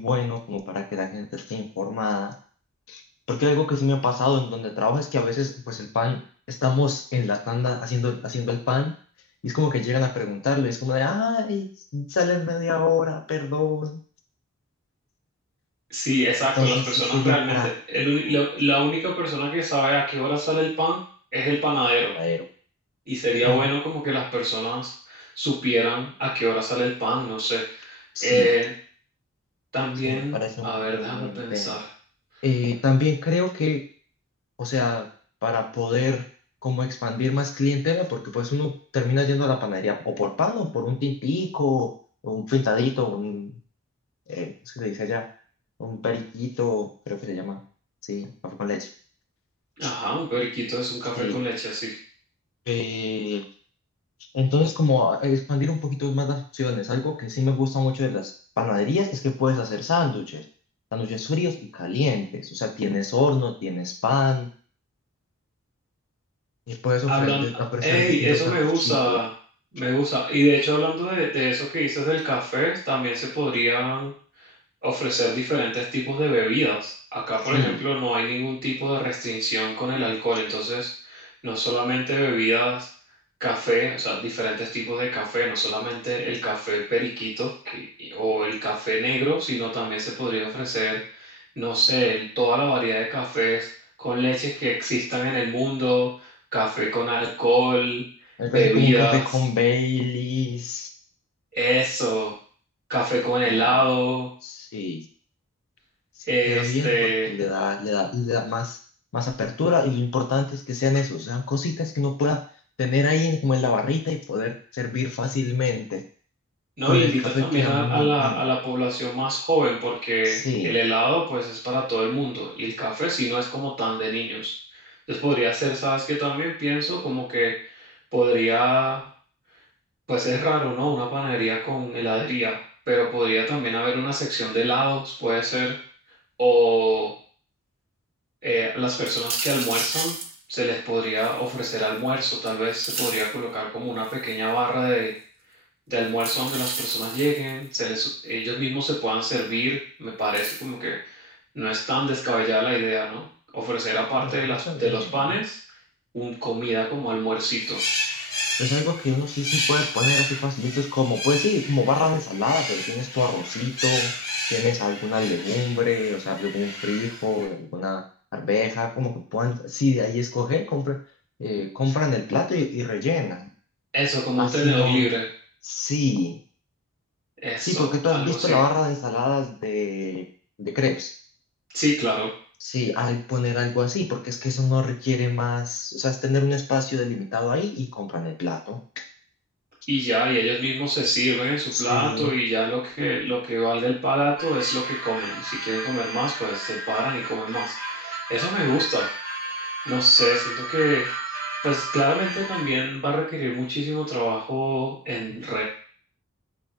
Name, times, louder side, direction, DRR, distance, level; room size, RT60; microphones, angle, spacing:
voice 1, 0.0-2.3 2.9-3.0 3.3-6.2 6.5-8.9 9.4-14.0 16.6-17.7 18.2-18.4 22.2-22.4 23.4-23.6 28.2-28.5 30.0-31.8 32.4-33.8 34.6-35.1 35.4-36.2 36.6-41.9 42.2-43.5 44.3-45.3 45.8-47.6 48.1-48.9 49.8-49.9 51.2-51.4 52.7-53.4 54.3-60.4 60.9-64.5 66.7-69.2 77.5-77.8 98.4-100.9 103.4-103.9 104.4-105.1 106.5-108.8 109.1-112.4 112.8-116.0 116.8-118.5 120.3-120.8 154.2-155.3 158.6-164.1 164.5-168.0 168.3-171.0 171.4-173.5 174.4-175.1 175.6-176.4 177.6-180.3 180.6-181.1 182.6-189.0 191.7-192.3, left 4 dB, 85° left, 6 dB, 0.4 m, -25 dB
voice 2, 15.9-21.0 21.3-22.1 23.1-28.7 29.7-31.8 49.8-52.0 67.1-67.5 67.8-69.3 69.7-74.1 74.8-82.9 83.4-93.7 94.0-98.0 98.4-99.4 101.5-102.3 102.9-104.3 106.3-107.3 116.8-124.5 125.1-129.0 130.1-132.6 132.9-135.8 136.4-137.1 138.4-140.2 140.5-145.1 145.9-153.3 153.5-155.6 156.1-157.8 173.9-175.2 177.4-178.6 181.7-182.3 189.9-199.1 199.5-201.1 201.6-205.6, equal, 50° right, -6 dB, 1.6 m, -24 dB
sound 1, 139.1-140.3 141.2-142.1 142.5-143.4 144.0-144.5 146.1-147.7 149.4-149.5 150.3-150.7, right 4 dB, 30° right, 0.4 m, -32 dB
sound 2, 157.6-167.5, left 1 dB, 15° left, 0.7 m, -30 dB
sound 3, 194.4-202.7, right 3 dB, 75° right, 1.1 m, -32 dB
3.9 x 2.2 x 2.6 m, 0.43 s
head